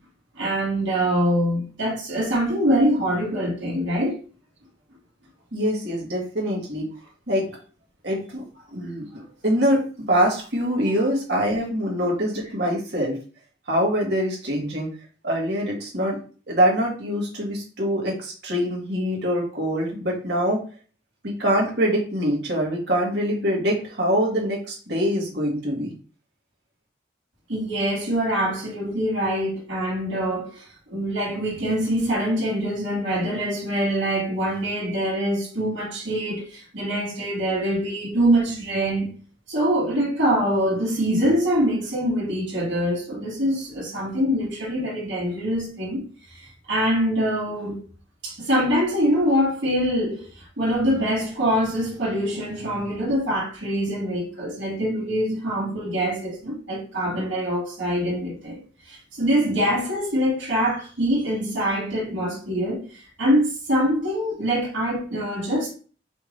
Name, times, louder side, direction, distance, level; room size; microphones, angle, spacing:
voice 1, 0.4-4.2 27.5-39.1 39.5-47.8 48.2-65.7, equal, 85° right, 1.8 m, -24 dB
voice 2, 5.5-6.9 7.3-7.4 8.0-8.4 8.7-9.1 9.4-9.8 10.1-13.2 13.7-14.9 15.2-16.2 16.5-20.6 21.2-25.9, equal, 65° right, 1.6 m, -24 dB
5.0 x 3.4 x 2.5 m
head